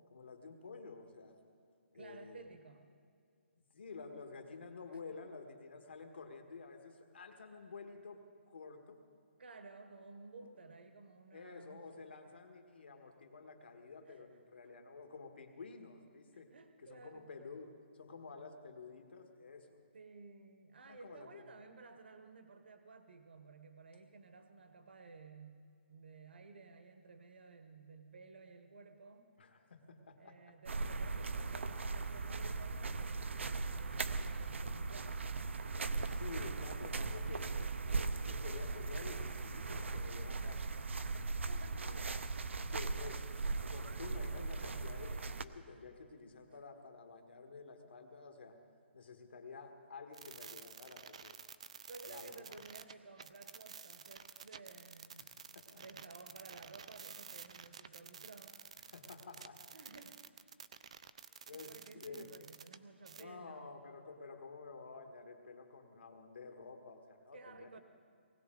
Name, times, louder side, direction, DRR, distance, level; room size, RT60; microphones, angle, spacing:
voice 1, 0.1-1.4 1.9-2.4 3.7-9.0 10.4-10.5 11.3-16.5 16.8-19.8 20.8-21.5 29.4-30.5 36.0-40.8 41.8-42.0 42.6-43.3 43.6-48.6 48.9-51.4 52.1-52.6 55.2-55.8 58.9-59.6 61.5-62.3 63.2-67.7, left 4 dB, 60° left, 4 dB, 1.7 m, -51 dB
voice 2, 1.9-2.9 5.1-5.2 9.4-11.9 14.1-14.2 14.6-14.7 16.5-17.3 19.9-29.3 30.1-35.4 37.7-37.8 41.4-41.9 51.9-55.3 55.7-58.6 59.7-60.2 61.3-63.8 67.3-67.8, right 4 dB, 55° right, 7 dB, 1.1 m, -55 dB
sound 1, 30.7-45.4, right 3 dB, 80° right, 0.7 m, -38 dB
sound 2, 50.1-62.8 63.0-63.2, right 6 dB, 30° right, 0.4 m, -52 dB
19.5 x 17.5 x 3.9 m, 2.3 s
hypercardioid pair, 180°, 7 cm